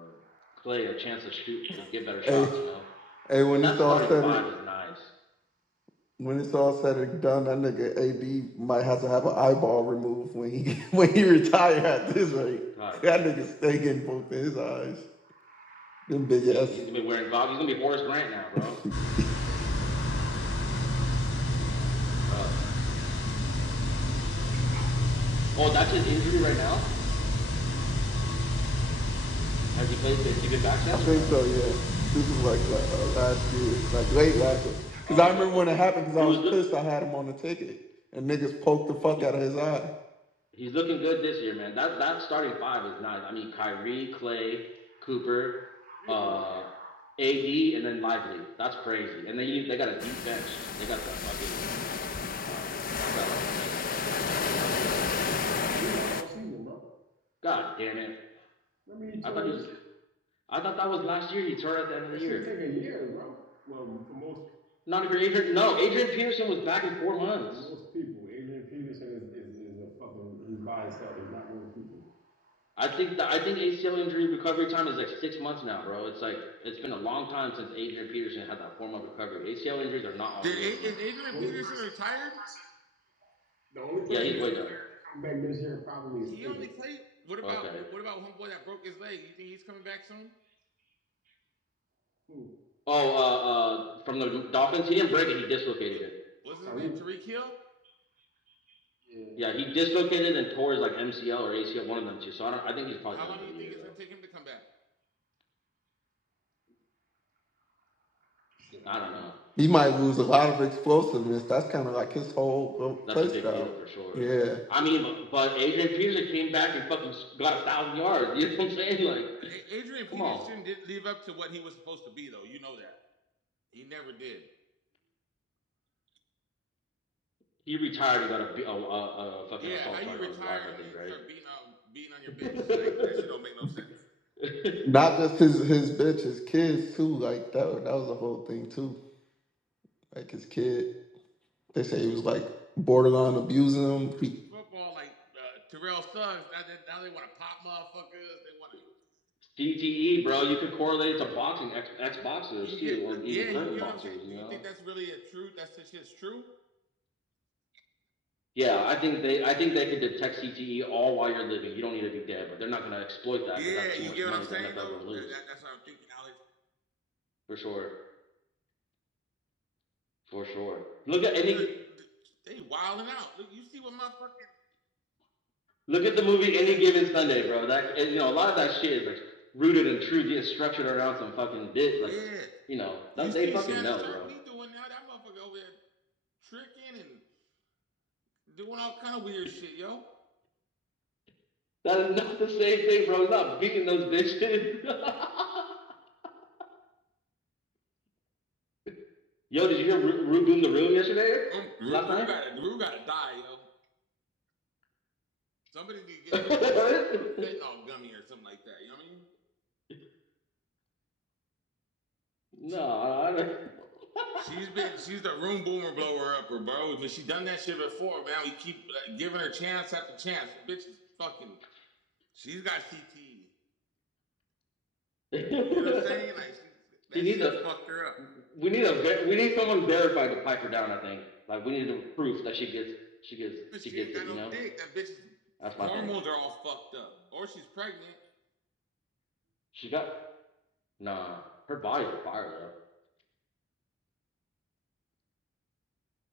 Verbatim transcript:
Clay a chance to shoot, to get better hey, shots, you know. Hey, when it's all said and nice. When it's all said and done, that nigga A D might have to have an eyeball removed when he when he retire at this rate. Right. That nigga stay getting poked in his eyes. Them big ass. He's gonna be wearing goggles. He's gonna be Horace Grant now, bro. uh. Oh, that's his injury right now? Has he played? Has he been back since? I think so, yeah. This is like uh, last year, like late last year. Because I remember when it happened, because I was pissed I had him on the ticket. And niggas poked the fuck out of his eye. He's looking good this year, man. That that starting five is nice. I mean, Kyrie, Clay, Cooper, uh, A D, and then Lively. That's crazy. And then you, they got a deep bench. They got that fucking... Uh, God damn it. I thought he was... I thought that was last year. He tore at the end of the year. It should take a year, bro. Well, for most... Not even Adrian... No, Adrian Peterson was back in four months. Most people. Adrian Peterson is, is, is a fucking... He's by himself. He's not most people. I think that I think A C L injury recovery time is like six months now, bro. It's like it's been a long time since Adrian Peterson had that form of recovery. A C L injuries are not. Did a- is Adrian Peterson retired? The only yeah, he's way done. Back this year probably. He only played. What about okay. what about homeboy that broke his leg? You think he's coming back soon? Who? Oh, uh, uh, from the Dolphins, he didn't break it. He dislocated it. What's his name? Tyreek Hill. Yeah, he dislocated and tore his like M C L or A C L, one of them two. So I don't. I think he's probably. How long do you think it's gonna take him to come back? I don't know. He might lose a lot of explosiveness. That's kind of like his whole play style. For sure. Yeah. I mean, but Adrian Peterson came back and fucking got a thousand yards. You know what I'm saying? Like Adrian Peterson didn't live up to what he was supposed to be, though. You know that. He never did. He retired and got a, a, a, a fucking yeah, assault charge. Yeah, how you retire and you start beating on, beating on your bitch. Like, that shit don't make no sense. Not just his his bitch, his kids too. Like that, that was the whole thing too. Like his kid, they say he was like borderline abusing him. He, Football, like uh, Terrell Suggs. Now they, now they want to pop motherfuckers. They want to. C T E, bro. You could correlate it to boxing, ex ex boxers too, or even yeah, current boxers. You know? You think that's really a truth? That's this shit's true? Yeah, I think they I think they could detect C T E all while you're living. You don't need to be dead, but they're not going to exploit that. Yeah, that's you get what I'm saying, though? That, that's what I'm thinking, Alex. For sure. For sure. Look at any... They wilding out. Look, you see what motherfucking... Look at the movie Any Given Sunday, bro. That and, you know, a lot of that shit is like rooted in truth. It's structured around some fucking bit. Like, yeah. You know, that, you they fucking know, bro. He doing now, that motherfucker over there tricking and... doing all kind of weird shit, yo. That is not the same thing, bro. He's not beating those bitches. Yo, did you hear Ru, Ru boom the room yesterday? Um, Ru, Last Ru, night? Gotta, Ru gotta die, yo. Somebody need to get him a fentanyl gummy or something like that, you know what I mean? No, I don't. She's been, she's the room boomer blower upper, bro. But she done that shit before, man. We keep uh, giving her chance after chance. Bitch is fucking, she's got C T E. You know what I'm saying? Like, she, she needs to fuck her up. We need a, we need someone verified to pipe her down. I think, like, we need a proof that she gets, she gets, but she, she gets it. You know, dick. That bitch, that's my hormones thing. Are all fucked up, or she's pregnant. She got, nah, her body's on fire though.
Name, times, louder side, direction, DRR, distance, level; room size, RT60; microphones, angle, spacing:
voice 1, 0.0-4.2 12.0-12.4 15.0-16.9 18.8-20.9 24.5-24.9 25.6-26.0 26.3-26.5 34.9-35.3 35.7-36.7 44.2-44.3 44.9-47.2 47.8-47.9 50.8-50.9 52.3-53.3 55.7-56.8 58.9-59.8 61.4-64.4 67.4-72.1 77.9-78.0 78.4-78.8 80.2-82.6 83.2-83.3 83.7-84.4 84.7-86.7 92.3-92.5 96.5-96.9 98.7-98.8 99.1-99.4 108.5-109.6 111.1-111.9 113.1-113.6, right 1 dB, 50° right, 2 dB, 4.7 m, -41 dB
voice 2, 0.6-2.8 3.6-5.1 12.8-13.3 16.5-18.8 22.3-22.6 25.6-26.8 29.7-31.3 35.1-35.5 36.2-36.6 39.2-39.3 40.6-44.6 45.1-45.5 46.1-46.7 47.2-51.7 52.5-55.3 57.4-58.1 59.4-59.6 60.5-62.5 64.9-67.7 72.8-80.7 84.1-84.7 87.4-87.8 92.9-96.1 99.4-103.9 108.9-109.3 113.1-114.2 114.7-119.5 120.1-120.4 127.7-131.2 132.4-133.1 134.4-134.7 149.6-154.6 158.6-165.3 167.5-167.9 170.3-170.8 171.1-171.7 175.9-179.2 179.5-182.1 182.7-184.3 191.8-195.7 199.5-201.4 201.9-202.3 206.3-207.5 212.6-213.5 214.2-214.4 214.8-214.9 225.3-226.2 227.1-227.6 228.6-231.2 231.5-232.8 233.2-233.5 233.8-234.5 235.6-236.1 239.8-240.1 241.0-241.4 241.7-242.7, left 2 dB, 35° left, 3 dB, 3.6 m, -29 dB
voice 3, 3.3-4.4 6.2-12.6 13.0-15.0 16.1-16.8 18.8-18.9 19.2-19.3 31.1-31.8 32.1-34.7 35.1-37.7 38.1-39.9 109.6-113.7 114.1-114.6 134.9-138.9 140.2-140.8 141.7-142.4 142.8-144.3, equal, 5° left, 4 dB, 1.4 m, -25 dB
sound 1, 18.9-35.3, left 1 dB, 75° left, 6.6 m, -29 dB
sound 2, 50.0-56.2, left 5 dB, 50° left, 1.4 m, -31 dB
voice 4, 80.4-82.3 86.3-87.0 87.2-90.3 95.9-96.0 96.4-97.6 103.1-104.6 119.5-123.0 123.7-124.4 129.6-133.9 144.5-148.8 152.6-156.4 163.6-166.4 171.5-171.7 172.5-174.3 176.4-176.8 182.0-182.5 183.2-185.7 186.4-187.2 188.5-190.0 201.5-203.6 205.7-209.2 212.7-212.8 214.4-221.6 222.4-223.5 225.7-226.7 227.1-228.2 233.7-235.2 235.7-238.2, right 3 dB, 75° right, 9 dB, 1.5 m, -38 dB
21.5 x 19.0 x 7.2 m, 0.88 s
head